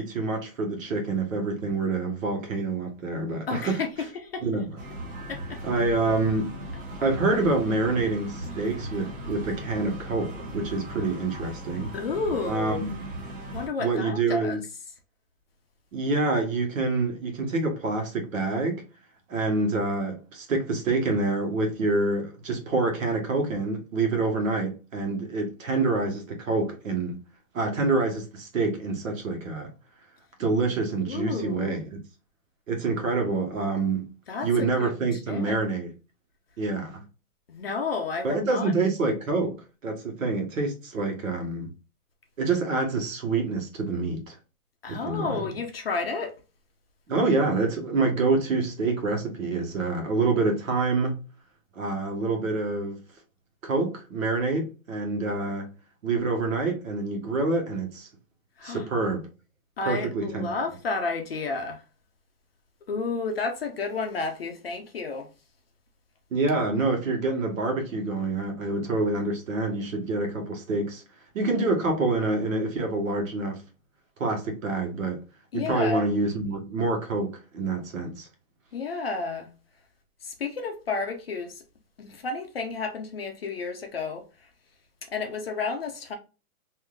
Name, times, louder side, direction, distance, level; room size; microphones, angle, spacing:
voice 1, 0.0-3.8 4.4-4.7 5.6-6.5 7.0-11.9 12.5-12.9 13.8-14.6 15.9-18.8 19.3-27.2 27.5-29.7 30.4-32.0 32.7-34.1 34.4-35.9 36.6-37.0 38.2-41.7 42.4-44.4 44.9-45.5 47.1-51.2 51.8-53.0 53.6-55.7 56.0-58.1 58.6-59.3 59.9-60.5 66.3-71.0 71.3-73.6 74.2-75.2 75.5-78.3, right 3 dB, 60° right, 1.3 m, -27 dB
voice 2, 3.5-4.5 5.3-5.6 11.9-12.9 13.5-14.8 31.0-31.9 34.3-35.6 37.5-38.7 44.8-46.4 58.6-58.9 59.8-61.8 62.9-65.3 75.5-76.0 78.7-79.5 80.2-81.6 82.0-84.3 85.1-86.2, left 4 dB, 40° left, 0.6 m, -31 dB
sound 1, 4.8-13.7, equal, 35° right, 1.5 m, -37 dB
3.4 x 2.7 x 2.4 m
hypercardioid pair, 170°, 45 cm